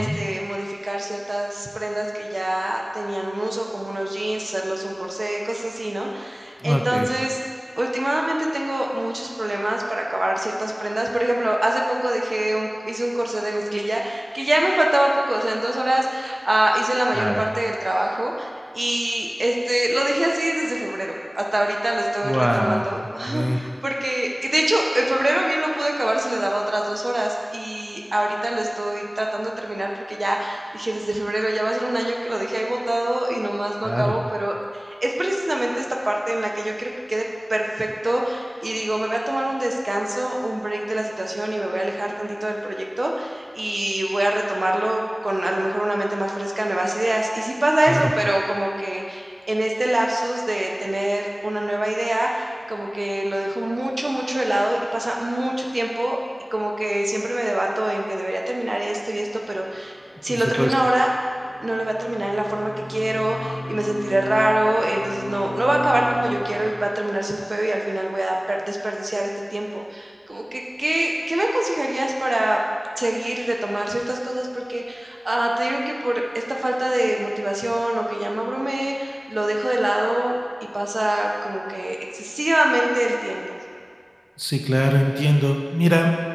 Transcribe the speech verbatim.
de modificar ciertas prendas que ya tenían un uso, como unos jeans, hacerlos un corsé, cosas así, ¿no? Okey. Entonces, últimamente tengo muchos problemas para acabar ciertas prendas. Por ejemplo, hace poco dejé un hice un corsé de mezclilla, que ya me faltaba poco, o sea, en dos horas, ah, hice la mayor Claro. parte del trabajo y, este, lo dejé así desde febrero. Hasta ahorita lo estoy Guau, retomando, okey. porque y de hecho, en febrero bien lo pude acabar si le daba otras dos horas, y ahorita lo estoy tratando de terminar porque ya dije: "Desde febrero ya va a ser un año que lo dejé ahí botado y nomás no Claro. acabo", pero es precisamente esta parte en la que yo quiero que quede perfecto y digo: "Me voy a tomar un descanso, un break de la situación y me voy a alejar tantito del proyecto y voy a retomarlo con a lo mejor una mente más fresca, nuevas ideas". Y sí pasa eso, Claro. pero como que en este lapsus de tener una nueva idea, como que lo dejo mucho, mucho de lado y pasa mucho tiempo y como que siempre me debato en que debería terminar esto y esto, pero si Por lo termino supuesto. ahora, no lo voy a terminar en la forma que quiero y me sentiré raro, entonces no no va a acabar como yo quiero y va a terminar siendo feo y al final voy a per desperdiciar este tiempo. Como que, ¿qué qué me aconsejarías para seguir y retomar ciertas cosas? Porque, ah, te digo que por esta falta de motivación o que ya me abrumé, lo dejo de lado y pasa como que excesivamente el tiempo. Sí, claro, entiendo. Mira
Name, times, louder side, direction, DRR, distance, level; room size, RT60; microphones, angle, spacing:
voice 1, 0.0-7.4 7.8-37.2 37.5-56.2 56.5-61.1 61.6-72.6 73.0-80.4 80.7-83.6, right 1 dB, 70° right, 0 dB, 0.6 m, -24 dB
voice 2, 6.6-7.1 17.2-17.4 22.2-22.9 23.3-23.6 33.8-34.2 47.9-48.1 60.3-60.7 84.4-86.1, equal, 5° right, 2 dB, 0.5 m, -21 dB
sound 1, 59.6-66.7, left 1 dB, 85° left, 0.7 m, -36 dB
8.0 x 2.8 x 4.6 m, 2.1 s
wide cardioid pair, 40°, 0 cm